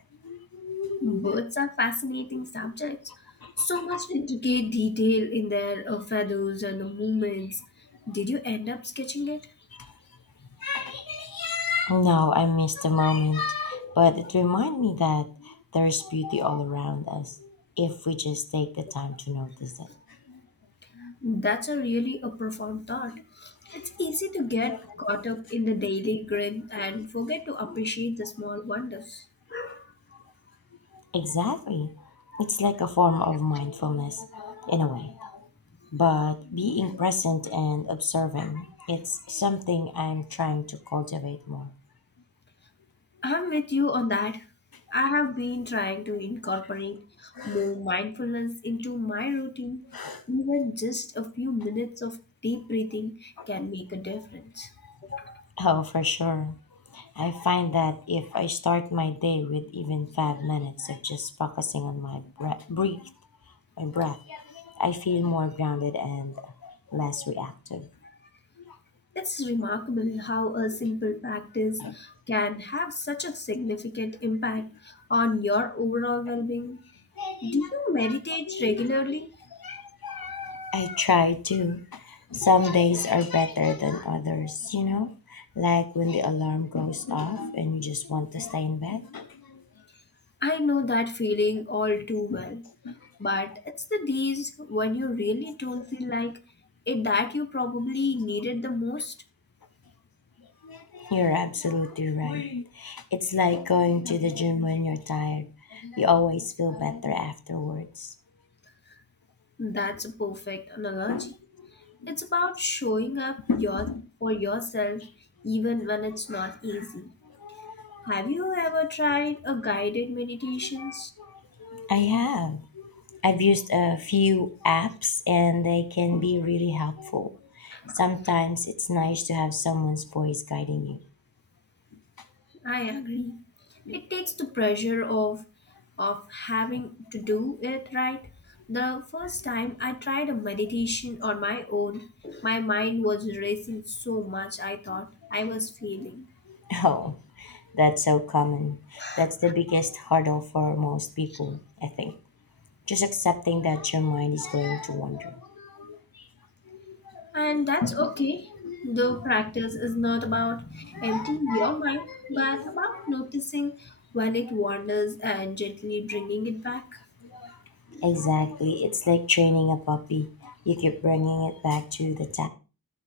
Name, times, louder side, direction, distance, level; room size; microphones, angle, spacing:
voice 1, 0.2-1.4 2.3-2.4 3.4-4.0 9.8-9.9 10.6-17.5 17.8-19.9 20.3-20.4 21.0-21.1 23.8-23.9 24.6-24.8 25.8-25.9 26.8-26.9 31.1-31.9 32.3-35.5 35.9-41.7 47.4-47.6 49.9-50.2 53.4-53.5 54.8-55.0 55.6-56.5 56.9-63.1 63.8-67.9 68.7-68.8 70.0-70.1 71.1-71.2 71.8-71.9 77.2-77.7 78.0-78.1 78.5-78.8 79.6-89.6 92.8-92.9 100.6-108.1 111.1-111.3 112.0-112.2 113.5-113.9 117.4-118.1 120.6-127.3 127.6-131.0 133.9-134.0 144.9-145.0 146.5-152.1 152.9-156.2 156.7-157.9 158.6-158.9 160.9-161.7 162.1-163.0 166.1-166.3 167.2-167.5 168.0-172.5, left 5 dB, 90° left, 0.9 m, -27 dB
voice 2, 1.0-3.0 3.6-7.6 8.1-9.5 13.7-14.0 21.2-29.2 29.5-29.9 32.3-32.4 43.2-44.4 44.9-49.8 50.3-52.2 52.4-54.7 55.0-55.4 68.0-68.1 69.1-76.8 77.4-79.3 90.4-92.6 93.2-96.4 96.9-99.2 109.6-111.3 112.1-113.9 114.2-115.1 115.4-117.1 118.0-121.1 127.7-128.0 132.6-133.4 133.9-135.4 136.0-138.3 138.7-146.2 149.0-149.3 157.3-158.5 158.8-167.0 167.5-167.6 167.9-168.0, left 3 dB, 30° left, 1.1 m, -29 dB
13.5 x 7.0 x 3.4 m
wide cardioid pair, 45°, 35 cm